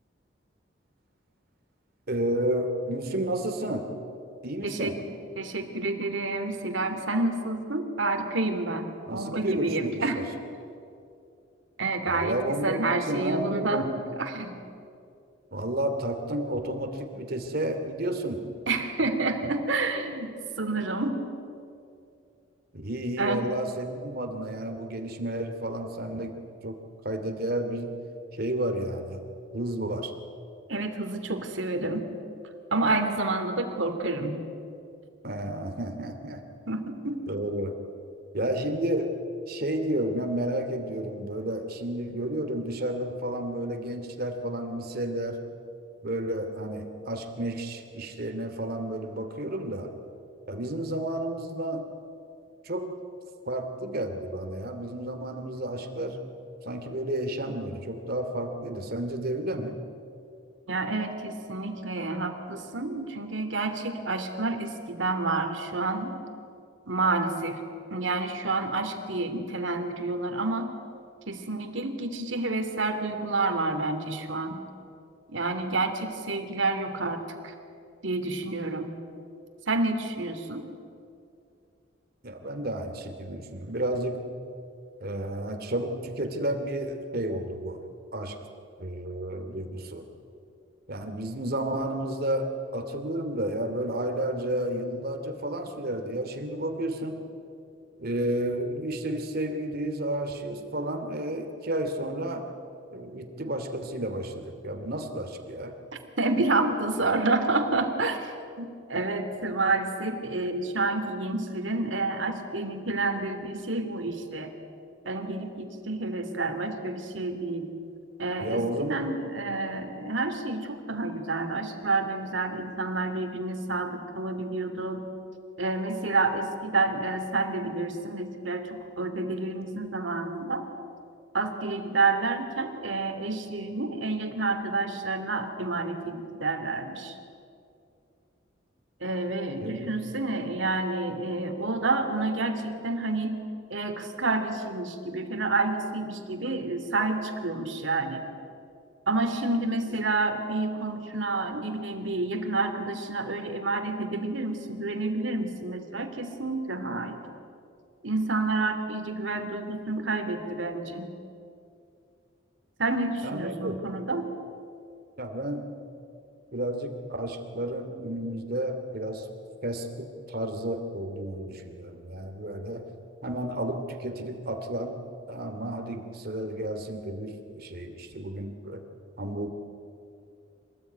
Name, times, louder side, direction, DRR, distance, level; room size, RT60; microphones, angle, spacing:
voice 1, 2.1-3.8 4.4-5.0 9.1-10.2 12.0-13.9 15.5-18.4 22.7-26.3 26.6-26.8 27.0-27.9 28.3-29.2 29.5-30.1 35.2-36.4 37.3-37.7 38.3-39.1 39.5-45.4 46.0-49.9 50.5-51.9 52.6-52.9 53.5-56.2 56.6-59.8 82.2-84.2 85.0-87.8 88.1-88.4 88.8-90.1 90.9-97.2 98.0-102.5 102.9-105.8 118.4-119.1 139.6-139.9 163.2-163.8 165.2-165.6 166.5-169.3 169.6-172.9 173.2-175.0 175.3-178.8 179.2-179.5, right 1 dB, 55° right, 6 dB, 2.8 m, -31 dB
voice 2, 4.6-5.0 5.4-10.2 11.8-12.4 12.6-13.9 14.2-14.5 18.7-20.3 20.6-21.2 23.2-23.5 30.7-32.1 32.7-34.4 36.7-37.2 60.7-66.2 66.8-67.6 67.9-70.7 71.3-74.6 75.3-77.5 78.0-78.9 79.7-80.7 106.2-114.5 115.0-117.7 118.2-125.1 125.6-130.6 131.3-137.2 139.0-143.4 143.7-148.3 149.1-157.2 158.0-161.1 162.8-164.3, right 3 dB, 75° right, 5 dB, 2.9 m, -29 dB
26.0 x 19.0 x 9.4 m, 2.6 s
head